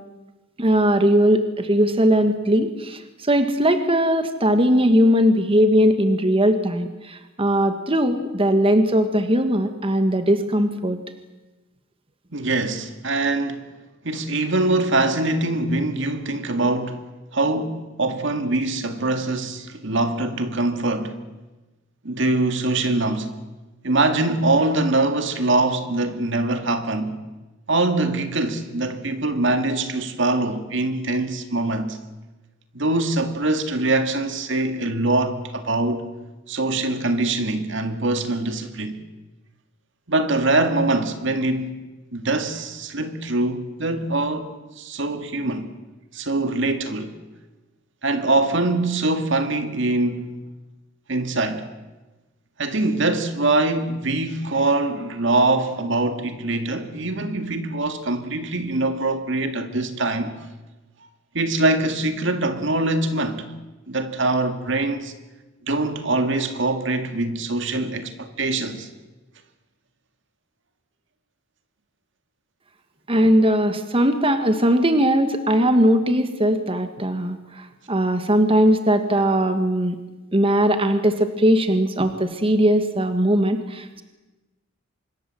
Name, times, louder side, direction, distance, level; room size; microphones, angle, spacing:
voice 1, 0.6-11.0 73.1-79.9 80.3-84.0, equal, 30° right, 1.6 m, -19 dB
voice 2, 12.3-13.7 14.0-17.0 17.3-21.2 22.0-23.3 23.8-27.2 27.7-32.0 32.7-36.1 36.5-39.0 40.1-41.8 42.1-45.7 46.1-47.2 48.0-50.3 51.1-51.7 52.6-60.3 61.3-63.5 63.9-65.1 65.7-68.9, right 2 dB, 65° right, 2.1 m, -23 dB
25.5 x 21.5 x 7.8 m
head